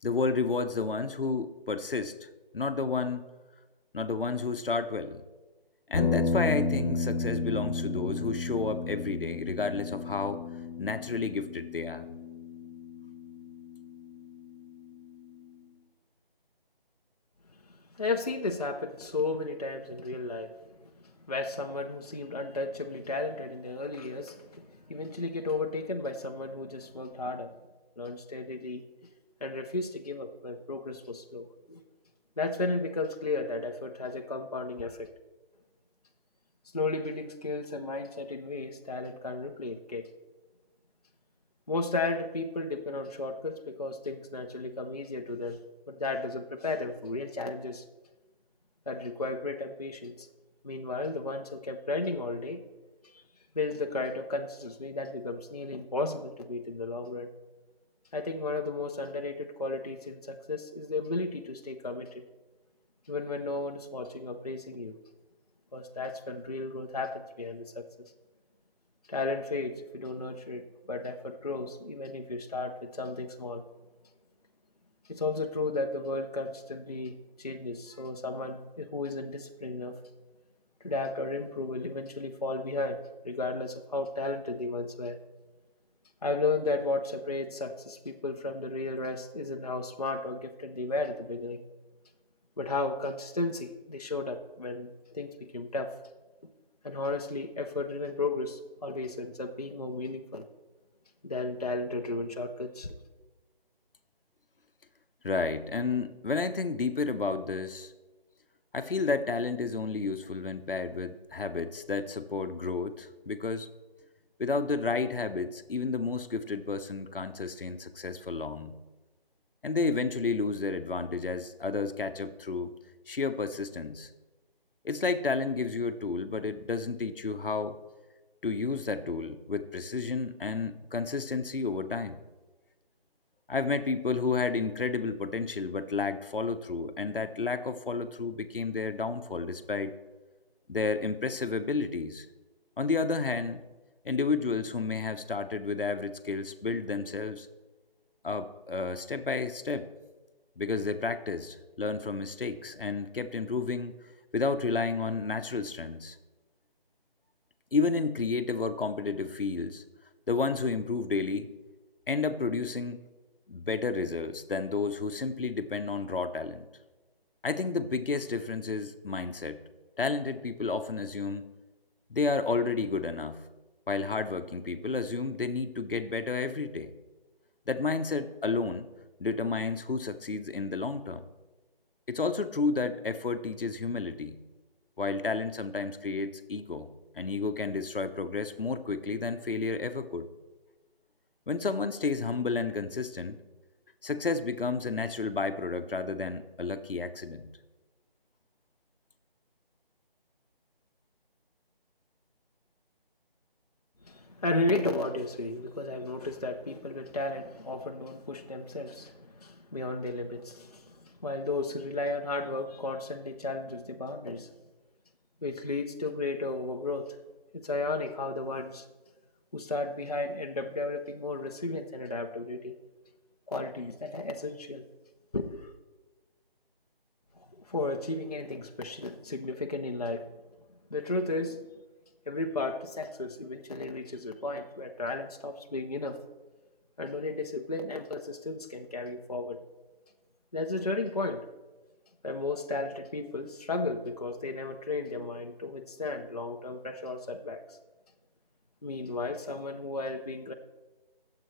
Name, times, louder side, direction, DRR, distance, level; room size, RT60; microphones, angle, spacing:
voice 1, 0.0-3.2 3.9-5.2 5.9-10.4 10.8-12.1 105.2-107.9 108.7-113.7 114.4-118.8 119.6-122.7 123.1-124.1 124.8-127.8 128.4-132.2 133.5-140.0 140.7-142.3 142.8-143.6 144.0-147.5 148.2-149.9 150.6-153.9 154.3-156.2 157.7-159.8 160.3-161.5 162.1-163.0 163.5-166.7 167.4-169.6 170.0-171.5 172.1-173.5 173.9-176.9 177.7-178.9 179.2-181.2 182.1-184.4 185.0-186.9 187.1-190.3 191.5-193.4 194.0-197.5, left 4 dB, 65° left, 10 dB, 0.9 m, -31 dB
sound 1, 5.9-14.3, left 4 dB, 25° left, 2.1 m, -32 dB
voice 2, 17.9-20.5 21.3-27.6 28.0-28.8 29.4-31.8 32.4-35.1 36.7-40.1 41.7-45.6 45.9-47.8 48.9-50.3 50.6-52.6 53.1-53.2 53.5-57.3 58.1-62.2 63.1-64.9 65.7-68.1 69.1-73.6 75.0-80.0 80.8-83.0 83.2-85.2 86.2-91.6 92.6-95.9 96.8-100.4 101.2-102.9 204.0-214.5 215.4-217.2 217.5-218.9 219.5-222.8 223.5-224.9 225.3-225.7 227.4-230.3 230.9-231.7 232.3-236.2 237.0-239.6 240.5-241.4 242.2-247.8 248.8-250.5, left 3 dB, 40° left, 3 dB, 0.6 m, -34 dB
23.0 x 7.6 x 3.1 m, 1.2 s
figure-of-eight pair, 175°, 30 cm